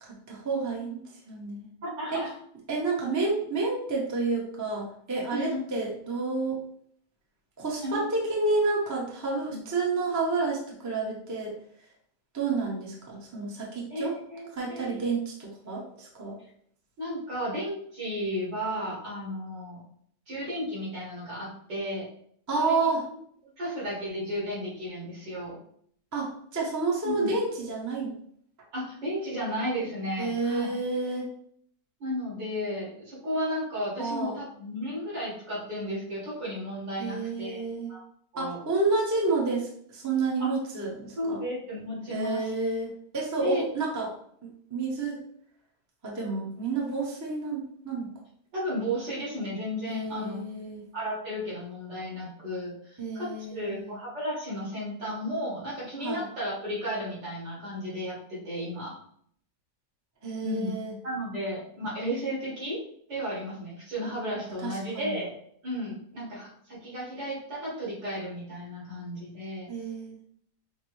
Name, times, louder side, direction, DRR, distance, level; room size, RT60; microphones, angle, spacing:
voice 1, 0.0-1.0 1.3-1.7 2.1-2.2 2.7-6.6 7.6-11.5 12.3-14.2 14.5-16.4 22.5-23.0 26.1-28.1 30.2-31.3 34.0-34.4 37.0-37.9 38.4-41.4 42.1-44.1 44.4-45.2 46.0-48.1 49.9-50.8 53.0-53.9 56.0-56.2 60.2-60.9 64.6-65.1 69.7-70.2, right 3 dB, 20° right, -3 dB, 0.5 m, -30 dB
voice 2, 1.8-2.3 5.3-5.6 7.8-8.1 9.5-9.6 13.9-15.0 17.0-19.8 20.3-22.1 22.6-22.9 23.6-25.6 27.0-27.3 28.7-30.7 32.0-38.0 38.3-38.6 40.4-40.5 41.2-42.5 43.4-43.6 48.5-50.4 50.9-58.9 60.4-60.7 61.0-62.8 63.1-65.3 65.6-69.7, equal, 85° right, -7 dB, 2.6 m, -34 dB
5.8 x 2.0 x 3.1 m, 0.64 s
omnidirectional pair, 1.8 m